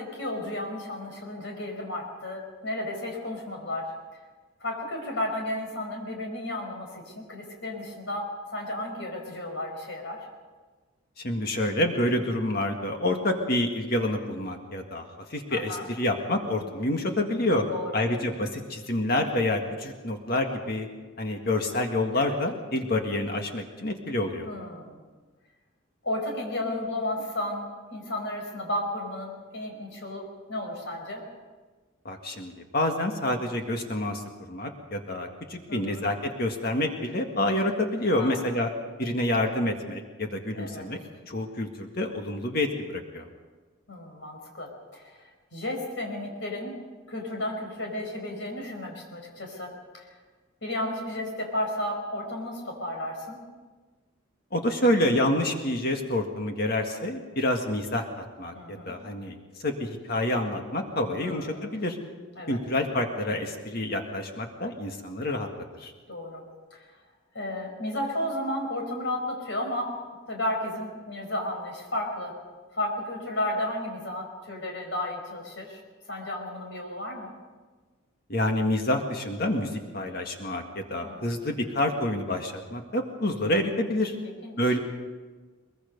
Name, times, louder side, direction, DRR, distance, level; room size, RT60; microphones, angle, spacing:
voice 1, 0.0-3.9 4.6-10.2 15.5-15.9 17.7-18.1 22.1-22.4 24.4-25.0 26.0-31.2 35.7-36.0 38.1-38.6 40.5-40.9 43.9-50.1 50.6-53.4 58.5-59.0 61.2-61.6 62.4-62.6 66.1-66.4 66.7-66.9 67.3-70.0 70.3-72.4 72.7-75.8 76.1-77.3 81.0-81.3 84.2-84.5, left 1 dB, 65° left, 2 dB, 4.9 m, -33 dB
voice 2, 11.2-17.6 17.9-20.9 21.2-24.5 32.1-34.2 34.5-38.7 39.0-41.0 41.3-43.3 54.5-62.0 62.5-65.5 65.7-65.9 78.3-84.2 84.6-84.8, left 1 dB, 45° left, 3 dB, 1.8 m, -28 dB
22.5 x 21.5 x 5.4 m, 1.4 s
head